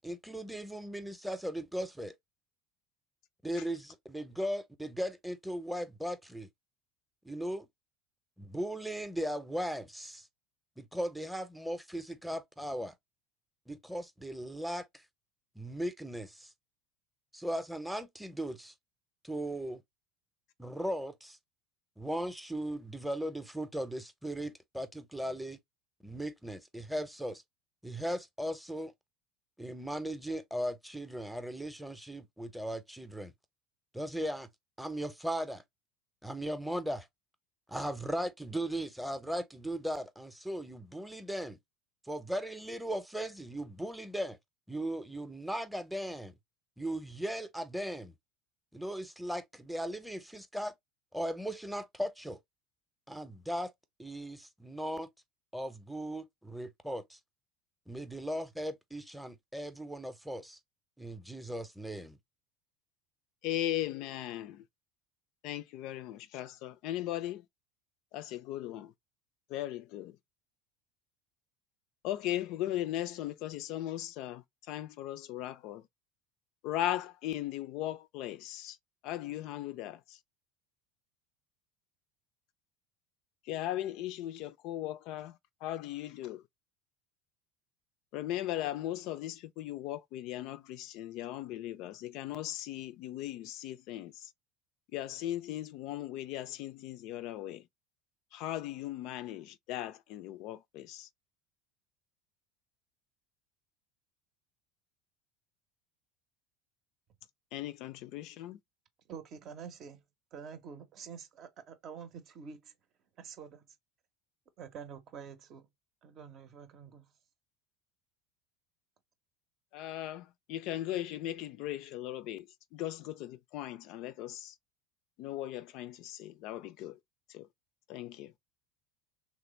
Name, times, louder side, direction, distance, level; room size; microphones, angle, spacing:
voice 1, 0.0-2.1 3.4-6.5 7.2-7.7 8.4-10.3 10.8-12.9 13.7-14.9 15.6-16.5 17.3-18.7 19.2-19.8 20.6-21.4 22.0-25.6 26.0-27.4 27.8-28.9 29.6-33.3 33.9-34.5 34.8-35.6 36.2-37.1 37.7-41.6 42.0-44.4 44.7-46.3 46.8-48.1 48.7-50.7 51.1-52.4 53.1-53.7 54.0-55.1 55.5-57.2 57.9-60.6 61.0-62.2, equal, ahead, 0.6 m, -37 dB
voice 2, 63.4-64.6 65.4-67.4 68.1-68.9 69.5-70.2 72.0-75.8 76.6-78.8 79.0-80.2 83.4-86.4 88.1-94.3 94.9-97.6 98.3-101.1 107.5-108.6 119.7-124.6 125.2-127.0 127.3-127.5 127.9-128.3, left 13 dB, 60° left, 0.3 m, -38 dB
voice 3, 109.1-110.0 110.3-112.7 113.2-113.7 114.6-115.7 116.0-117.1, right 6 dB, 50° right, 0.6 m, -47 dB
3.2 x 2.0 x 3.1 m
hypercardioid pair, 75°, 0 cm